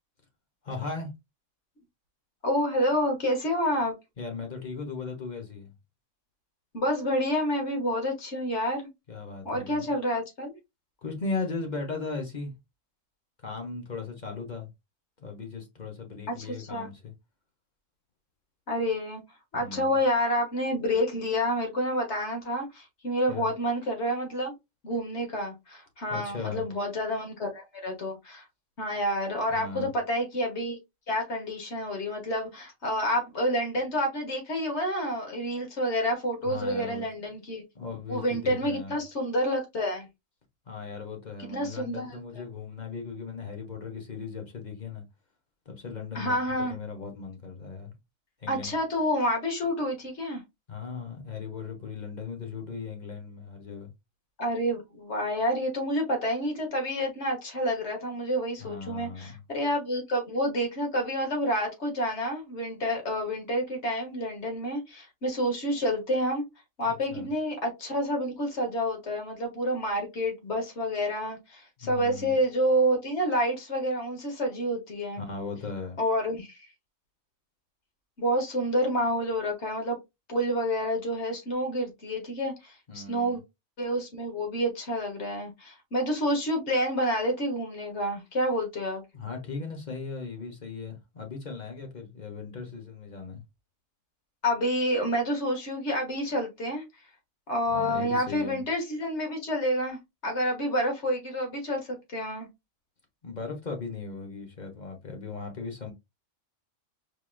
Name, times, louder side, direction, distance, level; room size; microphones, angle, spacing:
voice 1, 0.6-1.1 4.2-5.7 9.1-9.9 11.0-12.5 13.4-14.7 15.2-17.1 19.5-20.0 23.3-23.5 26.1-26.7 29.5-29.9 36.4-37.2 37.7-38.9 40.7-45.0 45.7-46.4 46.7-47.9 48.4-48.7 50.7-53.9 58.6-59.4 66.8-67.3 71.8-72.3 75.2-76.0 82.9-83.4 89.1-93.4 97.7-98.6 103.2-105.9, left 4 dB, 35° left, 1.1 m, -37 dB
voice 2, 2.4-3.9 6.7-8.9 9.4-10.6 16.3-16.9 18.7-19.2 19.5-24.5 24.8-28.4 28.8-30.8 31.1-37.6 38.1-40.1 41.4-42.2 46.1-46.7 48.5-50.4 54.4-66.4 66.8-75.2 76.0-76.7 78.2-80.0 80.3-83.4 83.8-89.0 94.4-96.8 97.5-102.5, equal, 60° left, 1.7 m, -28 dB
5.0 x 2.7 x 2.6 m
omnidirectional pair, 1.3 m